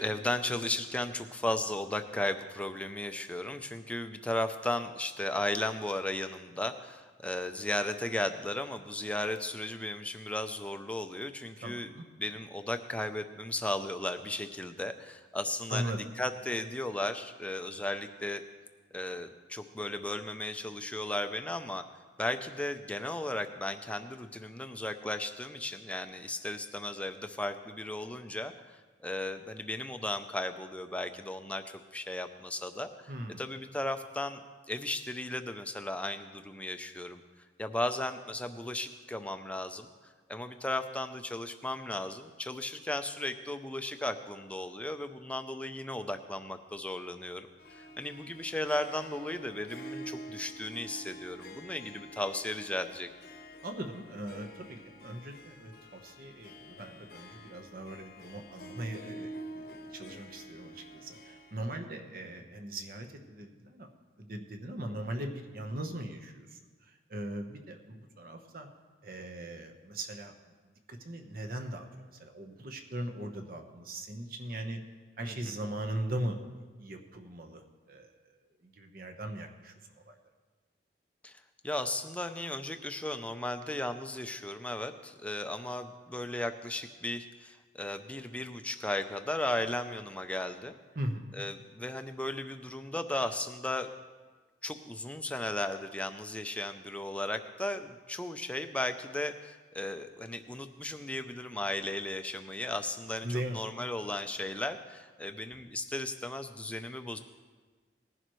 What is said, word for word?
Evden çalışırken çok fazla odak kaybı problemi yaşıyorum. Çünkü bir taraftan, işte, ailem bu ara yanımda. Eee, ziyarete geldiler ama bu ziyaret süreci benim için biraz zorlu oluyor. Çünkü Tamam, benim odak kaybetmemi sağlıyorlar bir şekilde. Aslında, hani, anladım. dikkat de ediyorlar. Eee, özellikle, eee, çok böyle bölmemeye çalışıyorlar beni ama belki de genel olarak ben kendi rutinimden uzaklaştığım için, yani, ister istemez evde farklı biri olunca, Eee, hani, benim odağım kayboluyor belki de onlar çok bir şey yapmasa da. E, Hımm, tabii bir taraftan ev işleriyle de mesela aynı durumu yaşıyorum. Ya, bazen mesela bulaşık yıkamam lazım ama bir taraftan da çalışmam lazım. Çalışırken sürekli o bulaşık aklımda oluyor ve bundan dolayı yine odaklanmakta zorlanıyorum. Hani, bu gibi şeylerden dolayı da verimimin çok düştüğünü hissediyorum. Bununla ilgili bir tavsiye rica edecektim. anladım. Eee, tabii ki öncelikle, eee, tavsiye, eee, vermeden önce biraz daha böyle onu anlamaya, eee, çalışmak istiyorum açıkçası. Normalde, eee, hani, ziyaret etti dedin ama de dedin ama normalde bir yalnız mı yaşıyorsun? Eee, bir de bu tarafta, eee, mesela dikkatini neden dağıtıyor? Mesela o bulaşıkların orada dağıtması senin için, yani, her Hı şey hı. zamanında mı yapılmalı, eee, gibi bir yerden mi yaklaşıyorsun olaylara? Ya, aslında, hani, öncelikle şöyle, normalde yalnız yaşıyorum, evet, eee, ama böyle yaklaşık bir, eee, bir bir buçuk ay kadar ailem yanıma geldi. Hı hı. Eee, ve, hani, böyle bir durumda da aslında çok uzun senelerdir yalnız yaşayan biri olarak da çoğu şey belki de, eee, hani, unutmuşum diyebilirim aileyle yaşamayı. Aslında, hani, Değil çok mi? normal olan şeyler, eee, benim ister istemez düzenimi bozuyor.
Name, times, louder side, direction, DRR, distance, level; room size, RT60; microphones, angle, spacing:
voice 1, 0.0-11.9 12.2-18.4 18.9-21.8 22.2-33.1 33.4-37.2 37.6-39.9 40.3-53.1 75.2-75.5 81.2-90.7 91.4-93.9 94.6-107.2, left 1 dB, 5° left, 8 dB, 0.5 m, -35 dB
voice 2, 11.6-12.0 15.7-16.0 33.1-33.4 53.6-63.9 64.2-68.7 69.0-70.3 70.9-74.8 75.2-76.4 76.8-78.4 78.6-79.7 80.0-80.2 90.9-91.3 103.2-103.6, right 1 dB, 50° right, 5 dB, 1.0 m, -39 dB
Harp, 47.6-61.6, equal, 55° left, 0.9 m, -48 dB
19.5 x 11.0 x 3.1 m, 1.4 s
head